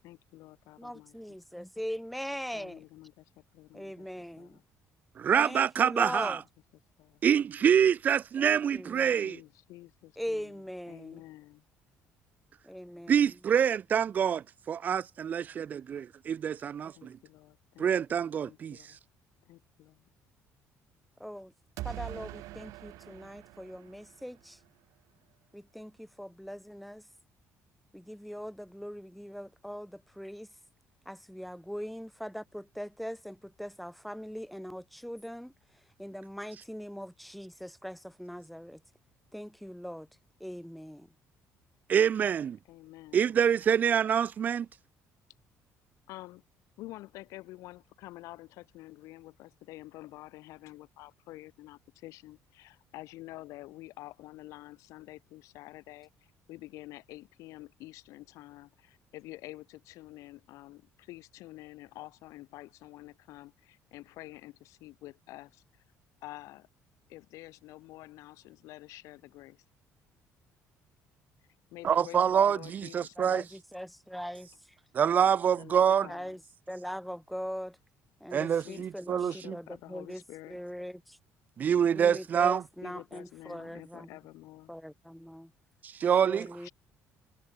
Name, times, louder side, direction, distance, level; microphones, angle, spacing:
voice 1, 0.0-1.1 2.5-4.1 4.4-4.6 6.2-6.4 7.0-7.2 9.2-11.6 16.9-19.0 19.4-20.0 42.6-43.4 46.1-46.4 46.8-65.8 66.2-66.7 67.1-69.6 71.7-73.6 75.6-76.4 78.4-80.6 82.8-84.7 86.6-86.7, left 18 dB, 80° left, 5.2 m, -49 dB
voice 2, 0.8-2.8 3.7-4.6 5.3-6.4 8.4-9.2 10.2-11.2 12.6-13.4 21.2-21.5 21.8-24.6 25.5-27.1 27.9-30.5 31.0-35.5 36.0-38.8 39.3-40.1 40.4-41.1 73.2-74.8 76.1-76.4 76.7-77.8 78.2-80.2 80.5-81.2 81.8-84.1 84.7-85.5 86.2-86.7, equal, ahead, 2.7 m, -41 dB
voice 3, 5.2-6.4 7.2-9.4 13.1-17.2 17.8-18.8 41.9-42.6 43.1-44.7 71.8-73.4 74.9-76.1 78.3-79.5 81.6-82.6 85.8-86.5, right 8 dB, 30° right, 0.4 m, -26 dB
sound 1, 21.8-24.7, right 18 dB, 80° right, 0.8 m, -43 dB
cardioid pair, 170°, 5 cm